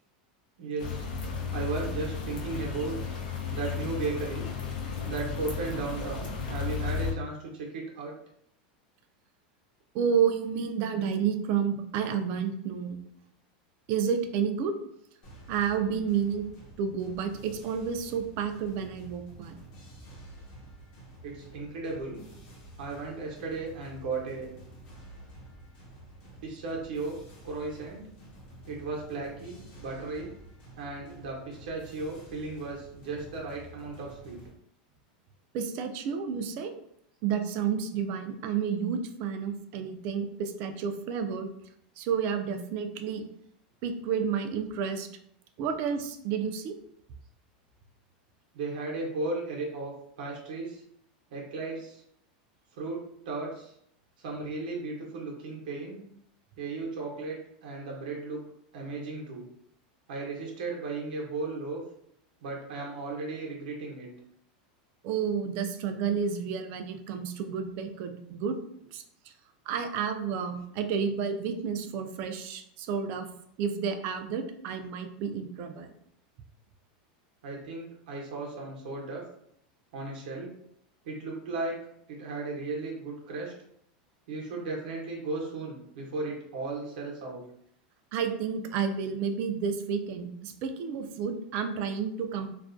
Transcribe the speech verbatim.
Yes, I was just thinking about that new bakery that opened downtown. Have you had a chance to check it out? Oh, you mean the Daily Crumb? I haven't known. Is it any good? I have been meaning to go, but it's always so packed when I walk by. It's incredible. I went yesterday and got a pistachio croissant. It was flaky, buttery, and the pistachio filling was just the right amount of sweet. Pistachio, you say? That sounds divine. I'm a huge fan of anything pistachio flavored, so you have definitely piqued my interest. What else did you see? They had a whole array of pastries, eclairs, fruit tarts, some really beautiful looking pain, A U chocolate, and the bread looked amazing too. I resisted buying a whole loaf, but I am already regretting it. Oh, the struggle is real when it comes to good baked goods. I have uh, a terrible weakness for fresh soda. If they have that, I might be in trouble. I think I saw some sourdough on a shelf. It looked like it had a really good crust. You should definitely go soon before it all sells out. I think I will maybe this weekend. Speaking of food, I'm trying to come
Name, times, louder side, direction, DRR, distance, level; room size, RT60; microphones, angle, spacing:
voice 1, 0.6-1.1 1.5-3.0 3.5-4.5 5.0-8.1 21.2-22.2 22.8-24.5 26.4-28.0 28.7-30.3 30.8-34.4 48.5-50.8 51.3-52.0 52.7-53.7 54.2-56.0 56.6-58.4 58.7-59.5 60.1-61.8 62.4-64.1 77.4-79.2 79.9-80.5 81.0-81.8 82.1-83.5 84.3-87.4, right 3 dB, 80° right, -1 dB, 0.7 m, -35 dB
sound 1, 0.8-7.1, left 5 dB, 85° left, 0.5 m, -34 dB
voice 2, 9.9-13.0 13.9-14.7 15.5-16.5 16.8-19.6 35.5-36.7 37.2-41.5 42.0-43.2 43.8-45.1 45.6-46.8 65.0-68.6 68.9-69.0 69.7-73.3 73.6-75.9 88.1-92.5, right 7 dB, 45° right, 7 dB, 0.3 m, -30 dB
sound 2, 15.2-34.5, right 1 dB, 60° left, 1.0 m, -50 dB
2.3 x 2.1 x 2.5 m, 0.71 s
supercardioid pair, 145°, 5 cm